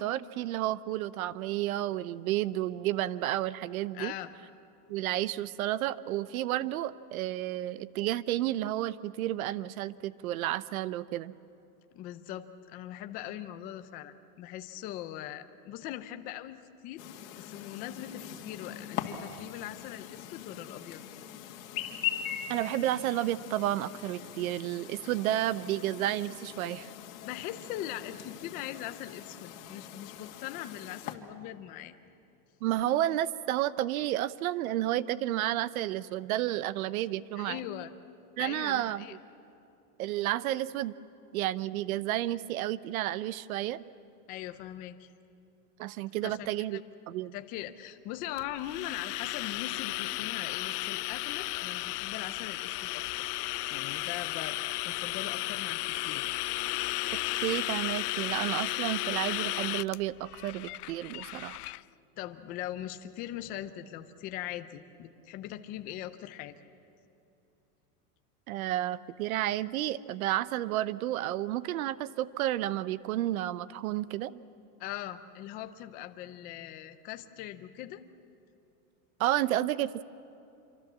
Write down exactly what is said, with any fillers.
الفطار في اللي هو فول وطعمية والبيض والجبن بقى والحاجات دي، اه. والعيش والسلطة. وفي برضو اه اتجاه تاني اللي هو الفطير بقى المشلتت والعسل وكده. بالظبط، انا بحب قوي الموضوع ده فعلا، بحسه. بص انا بحب قوي الفطير، بس بمناسبة الفطير بقى، انت تاكليه بالعسل الاسود ولا الابيض؟ انا بحب العسل الابيض طبعا اكتر بكتير، الاسود ده بيجزعني نفسي شوية. بحس الع- الفطير عايز عسل اسود، مش مش مقتنع بالعسل الابيض معاه. ما هو الناس، هو الطبيعي اصلا ان هو يتاكل معاه العسل الاسود ده، الاغلبية بياكلوا معاه. ايوه، ايوه، دي انا حقيقة. العسل الاسود يعني بيجزعني نفسي قوي، تقيل على قلبي شوية، ايوه فهماكي. عشان كده عشان بتجه كده للابيض. بتاكلي. بصي هو عموما على حسب نفسي بتوصلني على ايه، بس الاغلب انا بحب العسل الاسود اكتر، يعني ده ب- بفضله اكتر مع الفطير. اوكي فهماكي. لا انا اصلا في العادي بحب الابيض اكتر بكتير بصراحة. طب لو مش فطير مشلتت، لو فطير عادي بتحبي تاكليه بايه اكتر حاجه؟ آه فطيرة عادي بعسل برضو، او ممكن عارفة السكر لما بيكون مطحون كده. اه، اللي هو بتبقى بالكاسترد وكده. اه انت قصدك الفطيرة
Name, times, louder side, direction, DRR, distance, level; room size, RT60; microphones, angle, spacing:
voice 1, 0.0-4.1 4.9-11.3 22.5-26.9 32.6-37.6 38.4-39.0 40.0-40.9 41.3-43.8 45.8-46.8 47.1-47.3 57.3-61.6 68.5-74.4 79.2-80.0, right 14 dB, 65° right, 17 dB, 0.8 m, -31 dB
voice 2, 3.9-4.3 11.9-17.0 17.4-21.0 27.2-32.0 37.4-37.9 38.4-39.1 44.3-45.1 46.2-46.8 47.3-53.4 53.7-54.6 54.8-56.3 62.2-66.6 74.8-78.0, left 12 dB, 20° left, 9 dB, 0.5 m, -41 dB
Chirp tweet, 17.0-31.1, left 10 dB, 60° left, 2.0 m, -41 dB
sound 1, 48.4-61.8, left 19 dB, 80° left, 0.6 m, -34 dB
26.5 x 24.5 x 7.4 m, 2.8 s
supercardioid pair, 165°, 46 cm